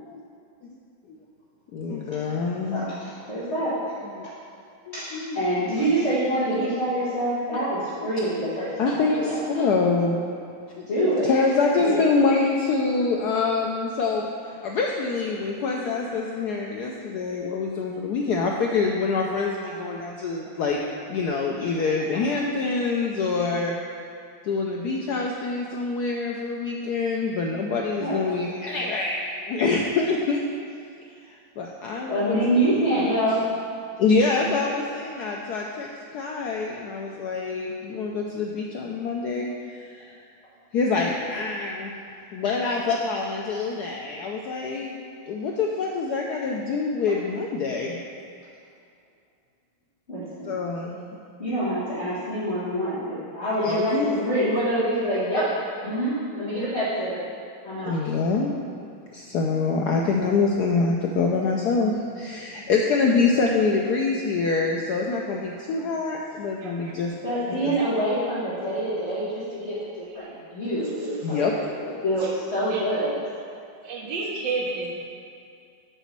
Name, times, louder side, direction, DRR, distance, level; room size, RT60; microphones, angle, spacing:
voice 1, 1.7-2.9 3.3-3.4 4.2-4.3 4.9-5.4 8.8-10.2 10.8-10.9 11.2-14.2 14.6-20.8 21.1-23.8 24.4-30.4 31.6-32.4 32.7-33.1 34.0-40.1 40.7-41.9 42.3-45.0 45.3-48.0 50.5-51.0 53.6-54.2 57.8-58.5 59.1-67.1 67.6-67.7 71.2-71.5, left 4 dB, 75° left, -1 dB, 0.9 m, -25 dB
voice 2, 2.7-3.9 4.9-9.4 10.9-11.3 11.8-12.1 28.0-28.2 32.1-33.4 50.1-50.6 51.4-55.5 55.8-57.2 57.6-58.0 67.2-70.3 70.5-71.7 72.0-73.1, right 1 dB, 35° left, -13 dB, 1.8 m, -26 dB
voice 3, 65.5-65.9 66.6-66.9 67.8-67.9 70.2-70.3 72.2-72.3 72.7-72.9 73.8-74.9, right 3 dB, 70° right, -3 dB, 1.7 m, -32 dB
6.2 x 5.0 x 6.7 m, 2.4 s
omnidirectional pair, 2.2 m